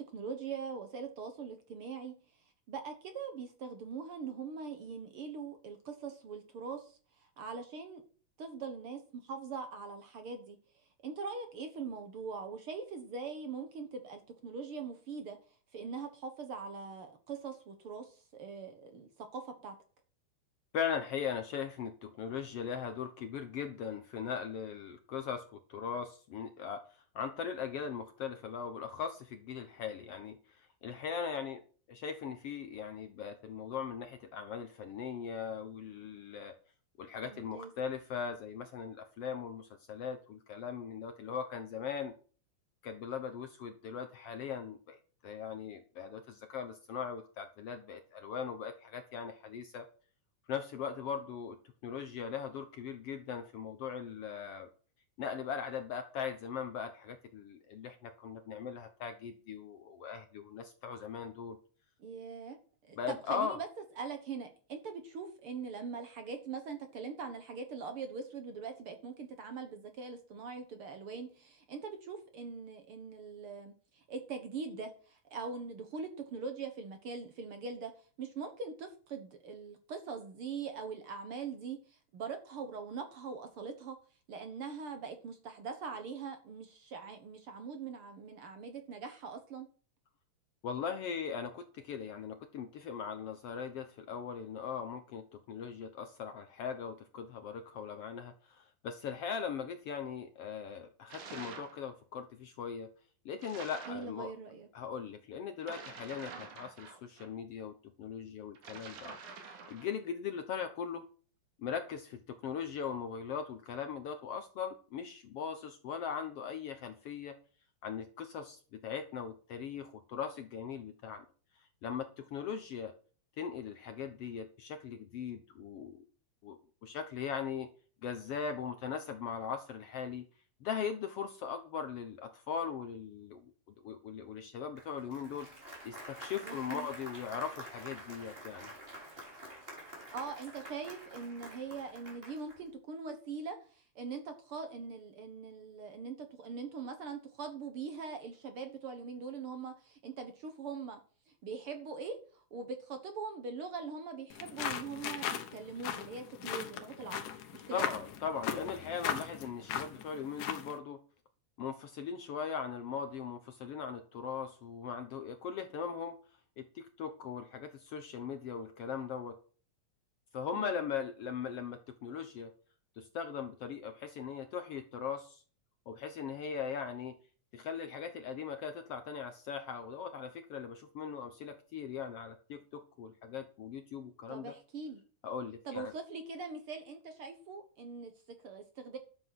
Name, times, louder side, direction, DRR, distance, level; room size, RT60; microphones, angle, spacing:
voice 1, 0.0-2.1 2.7-8.0 8.4-10.6 11.0-15.4 15.7-19.7 37.3-37.7 62.0-62.6 62.8-63.7 64.0-77.9 78.2-84.0 84.3-89.7 103.9-104.7 136.4-136.9 140.1-151.0 151.4-157.9 170.6-170.8 184.3-185.0 185.7-188.1 188.4-189.0, right 5 dB, 55° right, 7 dB, 1.8 m, -42 dB
voice 2, 20.7-26.8 27.1-31.6 31.9-36.5 37.0-42.1 42.8-45.0 45.2-49.9 50.5-51.6 51.8-54.7 55.2-61.6 63.0-63.6 90.6-102.9 103.2-104.3 104.7-111.1 111.6-117.4 117.8-121.3 121.6-122.9 123.4-126.0 126.4-127.7 128.0-130.3 130.6-133.5 133.8-135.5 135.8-138.7 157.7-161.0 161.6-166.2 166.6-169.4 170.3-172.5 173.0-175.4 175.9-177.2 177.5-184.5 185.2-185.9, left 7 dB, 65° left, 8 dB, 1.6 m, -39 dB
sound 1, 101.1-101.8 103.4-104.1 105.6-107.3 108.6-109.9, right 5 dB, 75° right, 3.4 m, -47 dB
Applause, 134.8-142.7, right 1 dB, 20° right, 3.4 m, -48 dB
sound 2, 154.3-160.8, left 9 dB, 85° left, 2.7 m, -38 dB
11.5 x 7.3 x 5.9 m, 0.40 s
omnidirectional pair, 3.5 m